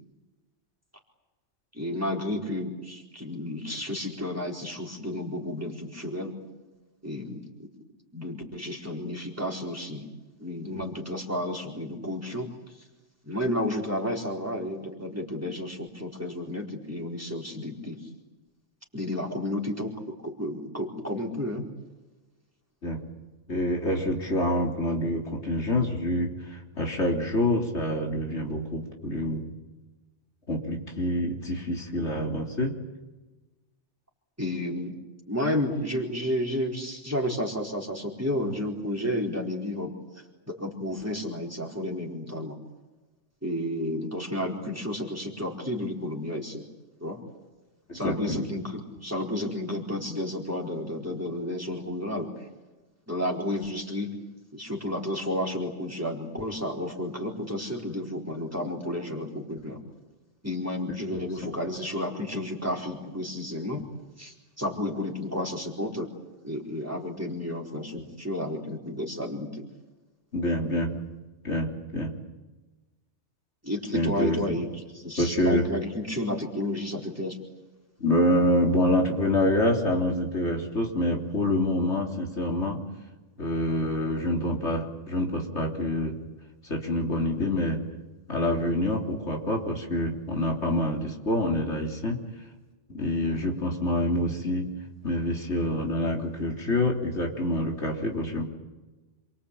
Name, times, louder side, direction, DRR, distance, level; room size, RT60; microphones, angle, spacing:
voice 1, 1.7-6.3 7.0-7.7 8.1-10.1 10.4-12.5 13.2-18.0 18.9-21.6 34.4-34.9 35.3-39.9 40.5-42.6 43.4-46.6 47.0-47.2 47.9-52.3 53.1-54.1 54.5-59.8 60.4-63.8 64.2-66.1 66.4-69.6 73.6-74.7 74.9-77.4, left 1 dB, 10° right, 0 dB, 4.5 m, -31 dB
voice 2, 23.5-29.5 30.5-32.7 47.9-48.5 70.3-70.9 71.4-72.1 73.9-74.4 75.2-75.7 78.0-82.8 83.4-86.2 86.6-87.8 88.3-92.2 92.9-94.7 95.0-98.4, left 1 dB, 65° left, 1 dB, 3.9 m, -26 dB
28.0 x 24.0 x 8.6 m, 1.1 s
omnidirectional pair, 1.2 m